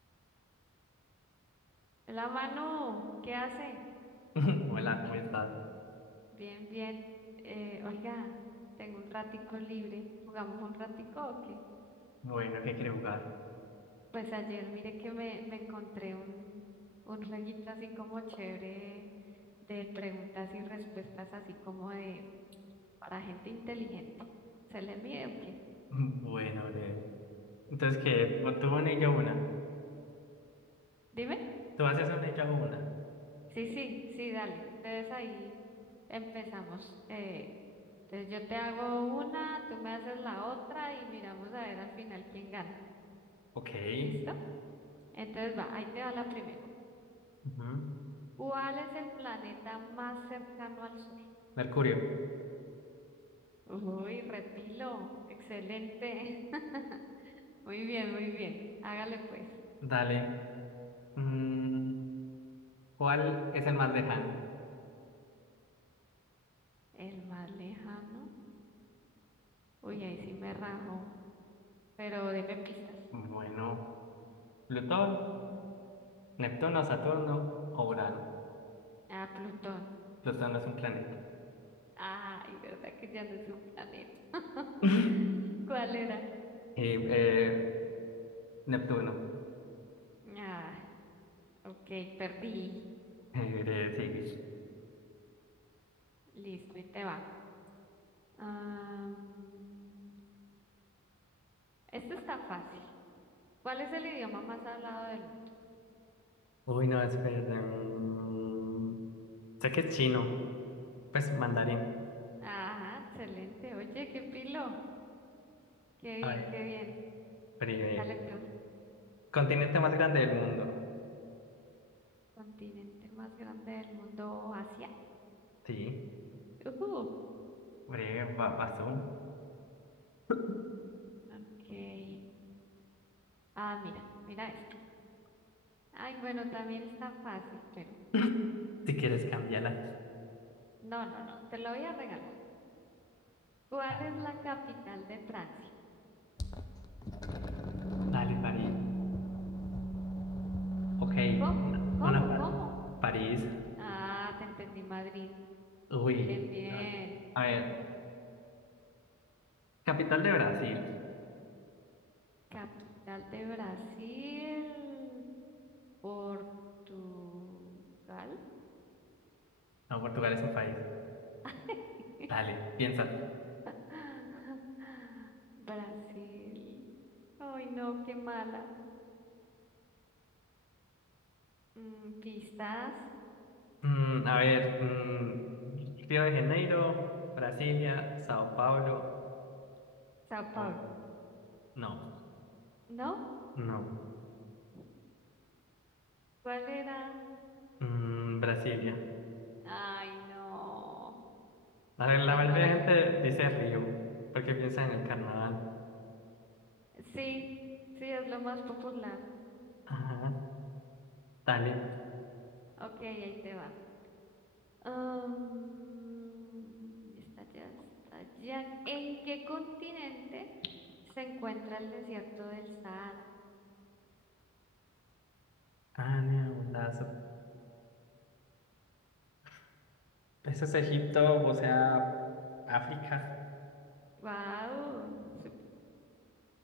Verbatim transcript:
Hola Manu, ¿qué hace? Hola, ¿cómo estás? Bien, bien. Eh, oiga, tengo un ratico libre. ¿Jugamos un ratico o qué? Bueno, ¿qué quieres jugar? Pues ayer mire que me, me encontré un, un jueguito así como chévere de preguntas y respuestas así como de para gente inteligente. ¿Se le mide o qué? Bueno, breve. Entonces, ¿qué? ¿O tú una y yo una? Dime. ¿Tú haces una y yo hago una? Sí, sí, sí, dale. Entonces ahí empezamos. Eh, entonces yo te hago una, tú me haces la otra y miramos a ver al final quién gana. Ok. ¿Listo? Entonces va, ahí te va la primera. Ujú. ¿Cuál es el planeta más cercano al Sol? Mercurio. Uy, repilo, excelente. Muy bien, muy bien. Hágale pues. Dale. Mm, ¿cuál es el más lejano? El más lejano. Uy, ahí sí me rajo. Pero dime pistas. Bueno, ¿Plutón, Neptuno, Saturno o Urano? Ah, Plutón. Plutón no es un planeta. Ay, verdad que ya no es un planeta. ¿Cuál era? Y, eh, Neptuno. Ah, ok, perdí. Eh, sí. Listo, y te va. Ah, esto está fácil. ¿Cuál es el idioma más hablado del mundo? Uy, no, espera. mm, Sé que es chino. Pues mandarín. Ah, excelente. Oye, qué pilo. Qué A bien, qué ver, bien. Dale primero. tú. Continente más grande del mundo. Continente más grande del mundo, Asia. Sí. Ujú. Breve, va, pasó. Ok. Ah, mira, mira esto. Ay, bueno, también está fácil, pero Si quieres, cambiarla. no, no, no, te lo voy a regalar. ¿Cuál es la capital de Francia? Dale, París. Ok. ¿Cómo? Una, una ¿Cómo? pa- ¿Cómo? París. Ah, te entendí, Madrid. Bien, Uy. bien. A ver. Capital de Brasil. Capital de Brasil, Portugal. No, Portugal es un país. Dale, piensa. Brasil. Ay, no, qué mala. Mm, pistas. Mm, a ver. mm, Río de Janeiro, Brasilia, Sao Paulo. Sao Paulo. o- No, ¿No? no. ¿Cuál era? Mm, Brasilia. Ay, no. A ver, la Qué mayoría de mala. gente dice Río, porque piensa en el carnaval. Sí, sí, es lo más popular. Ajá, dale. Ok, ahí te va. Am, está ya, está ya. ¿En qué continente se encuentra el desierto del Sahara? Ah, neabulazo. Eso es Egipto, o sea, África. ¡Wow!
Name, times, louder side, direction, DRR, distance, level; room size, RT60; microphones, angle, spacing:
voice 1, 2.1-3.8 6.3-7.1 7.4-8.4 8.8-11.6 14.1-16.6 17.1-19.1 19.7-22.3 23.0-24.1 24.7-25.6 31.1-31.4 33.5-35.5 36.1-37.5 38.1-42.7 44.0-44.4 45.1-46.5 48.4-51.1 53.7-56.8 57.2-57.3 57.6-59.5 66.9-68.3 69.8-71.1 72.0-73.0 79.1-79.9 82.0-84.1 84.3-85.2 85.7-86.3 90.2-90.8 91.6-92.8 96.3-97.2 98.4-100.2 101.9-102.9 103.6-105.3 112.4-114.8 116.0-116.9 118.0-118.4 122.4-124.9 126.6-127.1 131.3-132.2 133.6-134.0 134.3-134.6 135.9-138.0 140.8-142.3 143.7-145.7 151.4-152.7 153.8-155.3 156.2-157.2 162.5-162.7 163.1-165.2 166.0-166.4 166.9-168.4 171.4-171.8 172.2-172.3 173.7-176.9 177.4-178.7 181.8-182.9 190.3-190.8 192.9-193.2 194.7-194.8 196.4-197.2 199.6-201.2 202.3-202.8 206.9-207.5 208.0-209.2 212.8-213.7 214.8-217.8 218.1-220.5 221.2-223.3 234.2-235.6, equal, 10° right, 4 dB, 0.9 m, -42 dB
voice 2, 4.3-5.5 12.2-13.2 25.9-27.0 27.7-29.4 31.8-32.8 43.6-44.2 47.4-47.9 51.6-52.1 59.8-60.3 61.2-62.0 63.0-64.3 73.1-73.8 74.7-75.2 76.4-78.2 80.2-81.1 84.8-85.2 86.8-87.7 88.7-89.2 93.3-94.3 106.7-109.0 109.6-110.3 111.1-111.9 116.2-116.5 117.6-118.0 119.3-120.8 125.6-126.0 127.9-129.1 130.3-130.6 138.1-138.4 138.9-139.8 143.9-144.0 148.1-148.8 151.0-151.7 152.0-152.4 153.0-153.6 155.9-156.3 156.7-156.9 157.4-157.8 159.9-160.8 169.9-170.8 172.3-173.1 183.8-187.0 187.4-189.1 190.6-190.7 191.8-192.0 193.6-193.9 197.8-199.0 202.0-203.9 204.3-205.6 209.9-210.4 211.5-211.8 226.0-227.1 229.5-229.6 230.4-232.1 232.7-233.3, left 3 dB, 85° left, 8 dB, 0.8 m, -31 dB
sound 1, 146.4-153.7, right 1 dB, 15° left, 0.5 m, -36 dB
11.5 x 5.8 x 8.8 m, 2.6 s
head